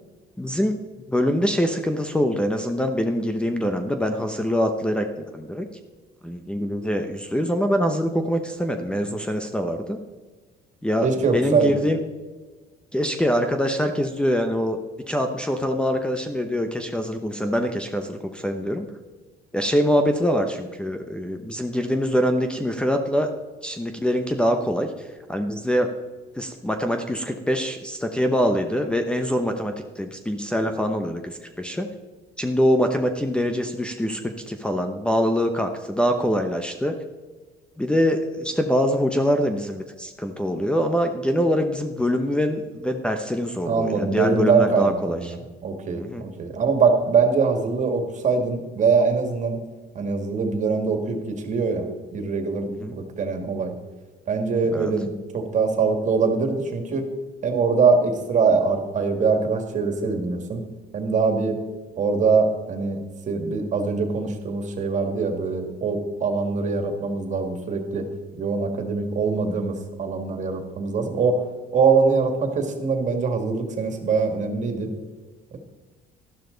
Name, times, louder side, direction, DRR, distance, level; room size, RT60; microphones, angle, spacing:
voice 1, 0.4-0.7 1.1-5.7 6.2-10.0 10.8-12.0 12.9-14.8 15.1-18.9 19.5-23.3 23.6-25.9 26.3-31.9 32.4-36.9 37.8-45.4 46.0-46.2 52.7-53.0 54.7-54.9, equal, 5° left, 6 dB, 0.9 m, -24 dB
voice 2, 11.0-11.7 43.7-45.4 45.6-49.6 50.0-51.2 51.4-51.9 52.1-52.7 52.9-53.7 54.3-55.1 55.3-57.0 57.4-60.6 60.9-61.6 62.0-63.0 63.3-68.0 68.4-69.7 70.0-71.4 71.7-74.9, right 4 dB, 45° right, 5 dB, 2.1 m, -22 dB
12.5 x 12.0 x 4.0 m, 1.3 s
cardioid pair, 110°, 17 cm